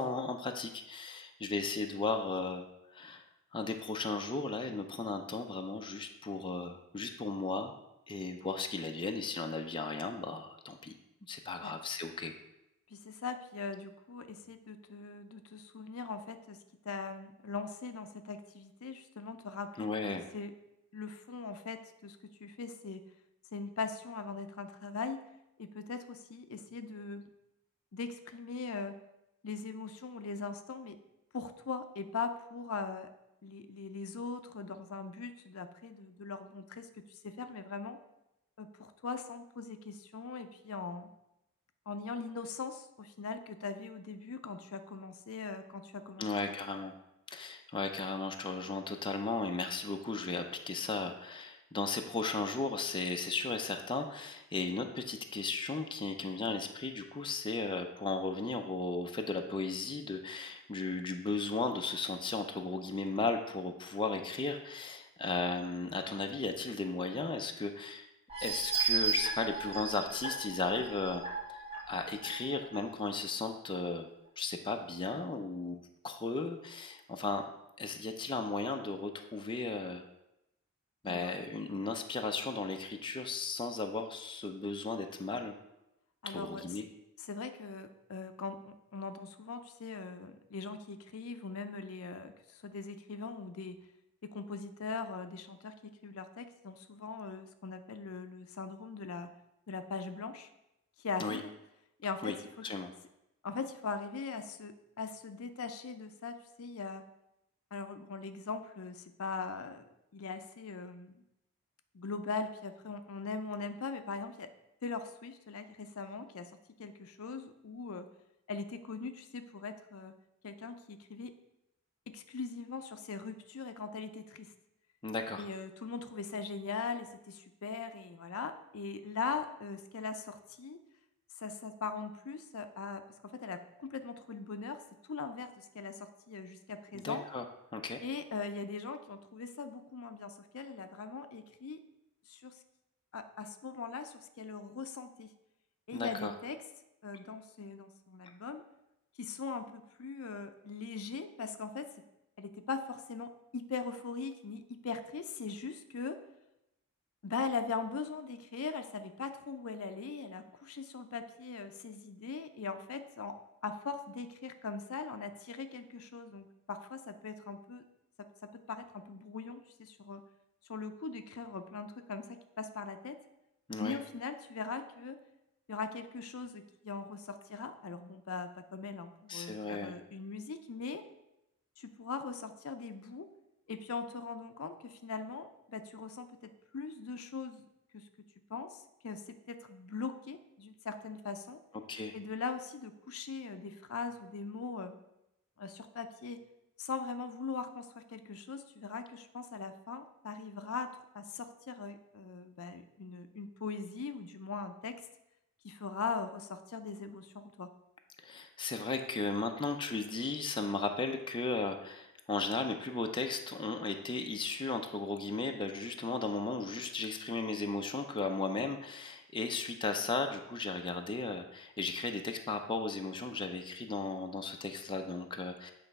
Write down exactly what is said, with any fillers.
en en pratique. Je vais essayer de voir, heu, un des prochains jours là et de me prendre un temps vraiment juste pour, heu, juste pour moi et voir ce qu'il advienne et s'il en advient rien, bah, tant pis, c'est pas Ouais. grave, c'est OK. Puis c'est ça, puis, heu, du coup, essayer de te de te souvenir, en fait, ce qui t'a, mmh, lancé dans cette activité, justement, te rappeler que Ouais, c'est le fond, en fait, de ce que tu fais, c'est c'est une passion avant d'être un travail et peut-être aussi essayer de d'exprimer, heu, les émotions ou les instants, mais pour toi et pas pour, heu, les les les autres dans un but d'après de de leur montrer ce que tu sais faire, mais vraiment, heu, pour toi sans te poser question et puis en en ayant l'innocence au final que tu avais au début quand tu as commencé, heu, quand tu as commencé ouais, ça. carrément. Ouais, carrément, je te rejoins totalement et merci beaucoup. Je vais appliquer ça, dans ces prochains jours, c'est c'est sûr et certain. Et une autre petite question qui qui me vient à l'esprit du coup, c'est, heu, pour en revenir au au fait de la poésie, de du du besoin de se sentir entre gros guillemets «mal» pour pouvoir écrire. Hem, à ton avis, y a-t-il des moyens? Est-ce que est-ce que, je sais pas, les plus grands artistes, ils arrivent, heu, à écrire même quand ils se sentent, heu, je sais pas, bien ou creux? Enfin, est-ce y a-t-il un moyen de retrouver, heu, bah, Ouais. une une inspiration dans l'écriture sans avoir ce besoin d'être «mal» entre Alors, gros heu, c guillemets? c'est vrai que, heu, quand on on entend souvent, tu sais, heu, les gens qui écrivent ou même les, heu, que ce soit des écrivains ou des des compositeurs, heu, des chanteurs qui écrivent leurs textes, ils ont souvent, heu, ce qu'on appelle le le syndrome de la de la page blanche qui Oui, arrive et en oui, fait, il faut absolument. c'est en fait, il faut arriver à se à se détacher de ça, tu sais? Il y a alors bon, l'exemple, heu, c'est pas, il est assez, hem global, puis après on on aime ou on n'aime pas, mais par exemple, il y a Taylor Swift là, récemment, qui a sorti quelque chose où, heu, elle était connue, tu sais, pour être, heu, quelqu'un qui écrivait exclusivement sur ses ruptures et quand elle était triste D'accord. et heu, tout le monde trouvait ça génial et c'était super et voilà et là, heu, ce qu'elle a sorti, ça s'apparente plus à parce qu'en fait, elle a complètement trouvé le bonheur, c'est tout l'inverse de ce qu'elle a sorti, heu, jusqu'à présent D'accord, OK. et heu, il y a des gens qui ont trouvé ça beaucoup moins bien, sauf qu'elle, elle a vraiment écrit sur ce qui à à ce moment-là, sur ce qu'elle ressentait et il y a des D'accord. textes, heu, dans ses dans son album qui sont un peu plus, heu, légers parce qu'en fait, c'est elle était pas forcément hyper euphorique ni hyper triste, c'est juste que, bah, elle avait un besoin d'écrire, elle savait pas trop où elle allait, elle a couché sur le papier, heu, ses idées et en fait, en à force d'écrire comme ça, elle en a tiré quelque chose. Donc parfois, ça peut être un peu ça ça peut te paraître un peu brouillon, tu sais, sur, heu, sur le coup d'écrire, heu, plein de trucs comme ça qui te passent par la tête. Mais au Oui. final, tu verras qu'il y aura quelque chose qui en ressortira. Alors bon, pas pas comme elle, hein, pour, heu, C'est faire, vrai. heu, une musique, mais tu pourras ressortir des bouts et puis en te rendant compte que finalement, bah, tu ressens peut-être plus de choses que ce que tu penses, que c'est peut-être bloqué d'une certaine façon et OK. de là aussi de coucher, heu, des phrases ou des mots, heu heu, sur papier sans vraiment vouloir construire quelque chose, tu verras que je pense à la fin, tu arriveras à tr à sortir, heu heu, bah, une une poésie ou du moins un texte qui fera, heu, ressortir des émotions en toi. C'est vrai que maintenant que tu le dis, ça me rappelle que, heu, en général, mes plus beaux textes ont été issus, entre gros guillemets, bah, justement d'un moment où juste j'exprimais mes émotions qu'à moi-même et suite à ça, du coup, j'ai regardé, heu et j'ai créé des textes par rapport aux émotions que j'avais écrits dans dans ce texte-là donc heu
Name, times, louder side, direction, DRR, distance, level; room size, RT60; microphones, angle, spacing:
voice 1, 0.0-2.6 2.9-3.2 3.5-7.7 8.1-10.9 11.3-12.3 19.8-20.3 46.2-46.9 47.3-68.1 68.4-71.2 71.5-71.6 71.9-74.1 74.4-77.4 77.8-80.0 81.0-85.5 86.3-86.8 101.2-101.4 102.2-102.4 102.6-102.9 125.0-125.4 136.9-137.4 137.7-138.0 145.9-146.3 173.7-174.0 179.3-180.0 191.9-192.1 208.2-225.7, left 3 dB, 25° left, 5 dB, 0.5 m, -36 dB
voice 2, 12.9-20.5 20.9-23.0 23.5-25.2 25.6-27.2 27.9-29.0 29.4-31.0 31.3-33.1 33.4-38.0 38.6-41.1 41.9-46.6 81.1-81.3 86.2-86.6 87.2-93.8 94.2-99.3 99.7-100.5 101.0-101.5 102.0-102.7 103.4-107.0 107.7-109.9 110.1-111.2 111.9-114.5 114.8-116.5 116.8-118.1 118.5-120.1 120.4-121.3 122.1-124.5 125.4-130.8 131.4-134.8 135.1-137.3 138.0-141.8 142.3-142.6 143.1-145.3 145.9-146.6 147.0-148.6 149.2-151.9 152.4-156.2 157.2-167.8 168.2-170.2 170.7-173.2 173.8-175.2 175.7-181.0 181.8-183.3 183.7-186.3 186.7-187.7 187.9-188.1 188.5-191.6 192.1-195.0 195.6-196.4 196.8-205.0 205.6-207.7, left 5 dB, 75° left, 9 dB, 0.5 m, -40 dB
sound 1, 68.3-72.8 73.3-73.4 73.7-73.8, right 4 dB, 30° right, 1.3 m, -35 dB
8.0 x 3.3 x 5.2 m, 0.88 s
head